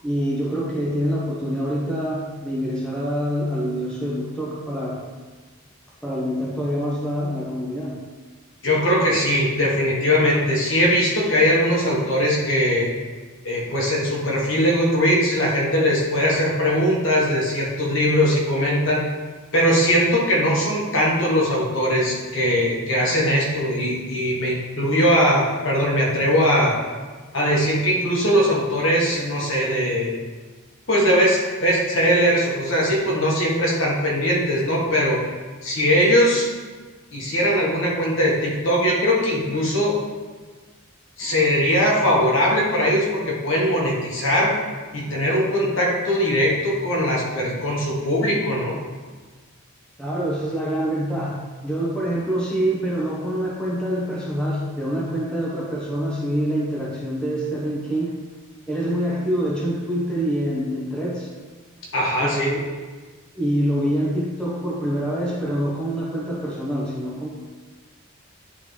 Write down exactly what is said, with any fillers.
Y yo creo que tienen la oportunidad ahorita de ingresar al, al universo de TikTok para, para aumentar todavía más la, la comunidad. Yo creo que sí, definitivamente. Sí he visto que hay algunos autores que, eh, pues en su perfil de Goodreads, la gente les puede hacer preguntas de ciertos libros y comentan, pero siento que no son tantos los autores que, que hacen esto, y, y me incluyo a, perdón, me atrevo a, a decir que incluso los autores, no sé, de, pues de bestsellers, o sea, sí, pues no siempre están pendientes, ¿no? Pero si ellos hicieran alguna cuenta de TikTok, yo creo que incluso sería favorable para ellos porque pueden monetizar y tener un contacto directo con, las, con su público, ¿no? Claro, esa es la gran ventaja. Yo, por ejemplo, sí, pero no con una cuenta del personaje, de una cuenta de otra persona, sí vi la interacción de Stephen King. Él es muy activo, de hecho, en Twitter y en, en Threads. Ajá, sí. Y lo vi en TikTok por primera vez, pero no con una cuenta personal, sino con,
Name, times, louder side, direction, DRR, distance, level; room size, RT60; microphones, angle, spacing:
voice 1, 0.0-5.0 6.0-8.0 50.0-51.4 51.6-58.1 58.7-61.3 62.2-62.6 63.3-67.3, equal, 5° left, -6 dB, 0.9 m, -25 dB
voice 2, 8.6-12.9 13.4-19.1 19.5-26.8 27.3-30.1 30.9-35.2 35.6-36.5 37.1-40.0 41.2-44.6 44.9-48.8 61.9-62.5, equal, 60° left, -3 dB, 1.4 m, -20 dB
9.8 x 3.8 x 3.2 m, 1.4 s
head